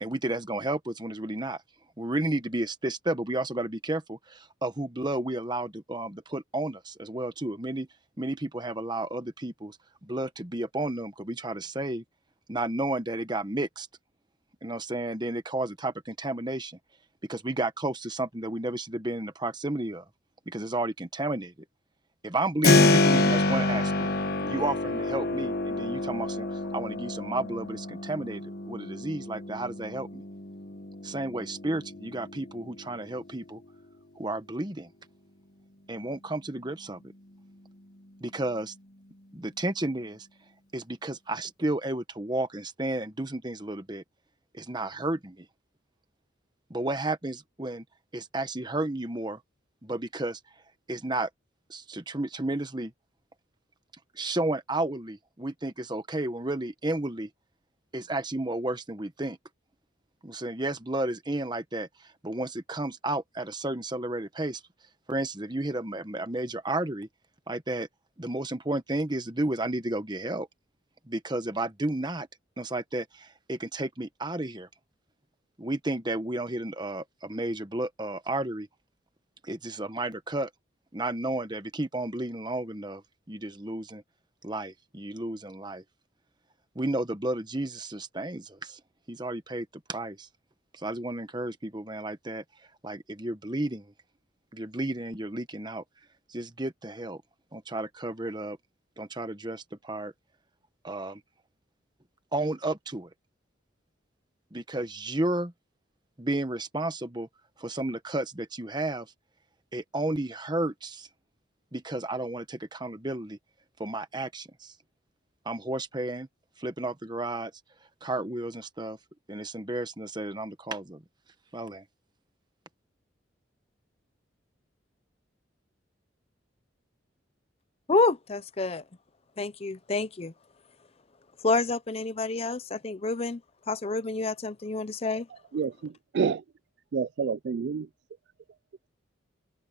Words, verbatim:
And we think that's going to help us when it's really not. We really need to be a stitched up, but we also got to be careful of who blood we allow to, um, to put on us as well, too. Many, many people have allowed other people's blood to be up on them because we try to save, not knowing that it got mixed. You know what I'm saying? Then it caused a type of contamination because we got close to something that we never should have been in the proximity of because it's already contaminated. If I'm bleeding, that's one aspect. You offering to help me, and then you talking about saying, I want to give you some of my blood, but it's contaminated with a disease like that. How does that help me? Same way, spiritually, you got people who trying to help people who are bleeding and won't come to the grips of it because the tension is, is because I still able to walk and stand and do some things a little bit. It's not hurting me. But what happens when it's actually hurting you more, but because it's not tremendously showing outwardly, we think it's okay when really inwardly it's actually more worse than we think. I'm saying, yes, blood is in like that, but once it comes out at a certain accelerated pace, for instance, if you hit a, a major artery like that, the most important thing is to do is I need to go get help, because if I do not, it's like that, it can take me out of here. We think that we don't hit an, uh, a major blood uh, artery, it's just a minor cut, not knowing that if you keep on bleeding long enough, you're just losing life. You're losing life. We know the blood of Jesus sustains us. He's already paid the price. So I just want to encourage people, man, like that. Like if you're bleeding, if you're bleeding and you're leaking out, just get the help. Don't try to cover it up. Don't try to dress the part. Um, own up to it. Because you're being responsible for some of the cuts that you have. It only hurts because I don't want to take accountability for my actions. I'm horse paying, flipping off the garage, cartwheels and stuff, and it's embarrassing to say that I'm the cause of it. My land. Woo, that's good. Thank you. Thank you. Floor is open. Anybody else? I think Ruben, Apostle Ruben, you had something you wanted to say? Yes. Yes. Hello. Can you hear me?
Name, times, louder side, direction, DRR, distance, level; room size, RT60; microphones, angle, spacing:
voice 1, 0.0-1.6 2.0-7.9 8.2-9.8 10.0-12.0 12.5-13.9 14.6-16.8 17.3-20.0 20.5-21.5 22.2-24.1 24.4-28.4 28.7-30.2 31.0-33.6 34.2-34.9 35.9-37.1 38.2-38.7 39.3-40.3 40.7-44.0 44.5-45.5 46.7-47.8 48.1-49.4 49.8-50.4 50.9-51.3 51.7-52.9 54.1-57.3 57.9-59.4 60.2-64.6 65.1-67.1 67.5-67.9 68.2-70.5 71.1-72.3 72.6-74.7 75.6-78.7 79.4-80.5 80.9-83.0 83.3-84.0 84.4-85.8 86.7-88.8 89.1-90.3 90.7-92.4 92.8-93.9 94.5-95.8 96.3-97.2 97.5-98.6 99.0-100.1 100.8-101.2 102.3-103.1 104.5-105.5 106.2-107.3 107.6-109.1 109.7-111.1 111.7-113.4 113.8-114.7 115.4-116.3 116.6-117.5 118.0-119.0 119.3-121.0 121.5-121.8, right 2 dB, 25° right, 1.3 m, -32 dB
Keyboard (musical), 22.6-33.3, left 2 dB, 55° left, 1.5 m, -27 dB
voice 2, 127.9-128.8 129.4-130.3 131.4-133.4 133.7-135.3, left 3 dB, 30° left, 0.6 m, -28 dB
voice 3, 135.5-136.4 136.9-137.9, right 6 dB, 60° right, 0.3 m, -28 dB
open air
head